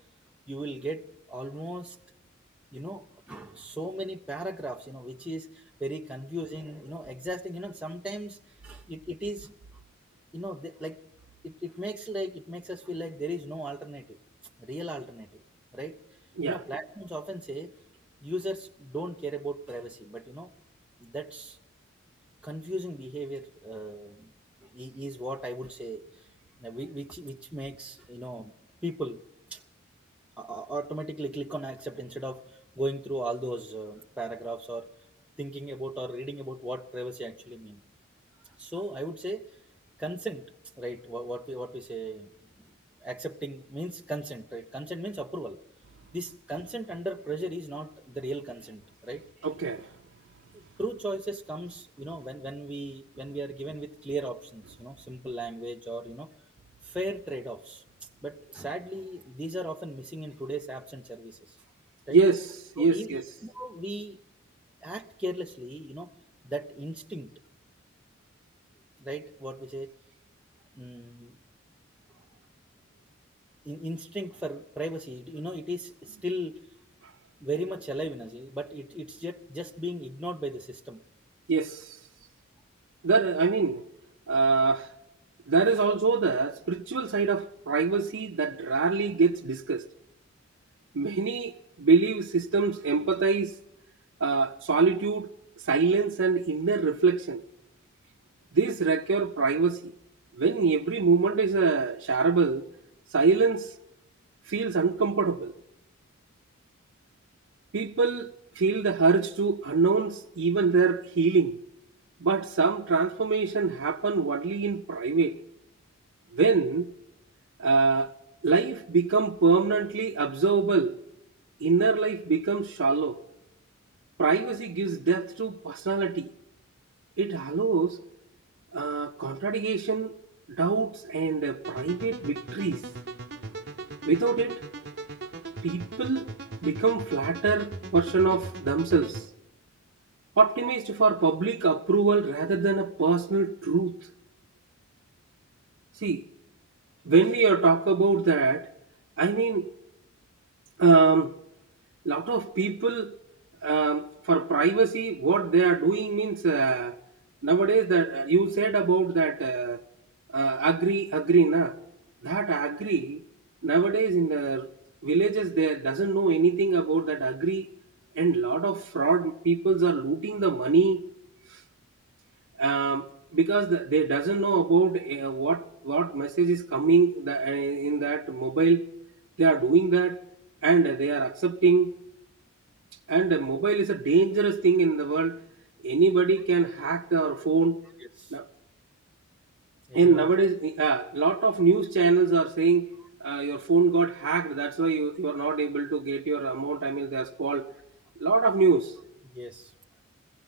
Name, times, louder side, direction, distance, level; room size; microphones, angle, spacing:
voice 1, 0.5-1.0 1.3-2.0 2.7-9.8 10.3-11.0 11.4-14.2 14.6-15.4 15.7-15.9 16.4-17.7 18.2-20.5 21.0-21.6 22.4-24.3 24.6-26.3 26.6-28.5 28.8-29.2 29.5-29.6 30.4-34.9 35.4-37.8 38.4-39.6 40.0-40.4 40.8-42.3 43.0-45.6 46.1-49.2 50.5-56.3 56.8-61.6 62.1-62.2 62.8-64.2 64.8-66.1 66.4-67.3 69.0-69.9 70.7-71.4 72.1-72.3 73.6-76.6 77.4-81.0 85.7-85.8 188.0-188.4 189.9-190.3 199.3-199.7, right 1 dB, 5° right, 0.5 m, -37 dB
voice 2, 49.4-49.9 62.1-62.5 62.8-63.2 81.5-82.0 83.0-83.8 84.3-84.9 85.5-89.8 90.9-91.5 91.8-93.5 94.2-95.3 95.6-97.4 98.5-99.9 100.4-102.6 103.1-103.7 104.5-105.5 107.7-108.3 108.6-111.6 112.2-115.4 116.3-116.9 117.6-118.1 118.4-121.0 121.6-123.2 124.2-126.3 127.2-128.0 128.7-130.1 130.5-132.8 134.1-134.6 135.6-136.3 136.6-139.3 140.4-143.9 145.9-146.2 147.1-148.7 149.2-149.7 150.8-151.3 152.0-153.1 153.6-157.0 157.4-159.8 160.3-161.8 162.2-163.2 163.6-164.7 165.0-167.7 168.2-171.0 171.5-171.6 172.6-173.1 173.3-178.8 179.4-180.2 180.6-181.9 183.1-185.4 185.8-187.8 188.3-188.5 189.9-192.9 193.2-197.7 198.2-198.9, right 4 dB, 80° right, 0.6 m, -24 dB
sound 1, 131.6-139.3, right 3 dB, 55° right, 0.9 m, -39 dB
21.5 x 16.0 x 3.9 m
head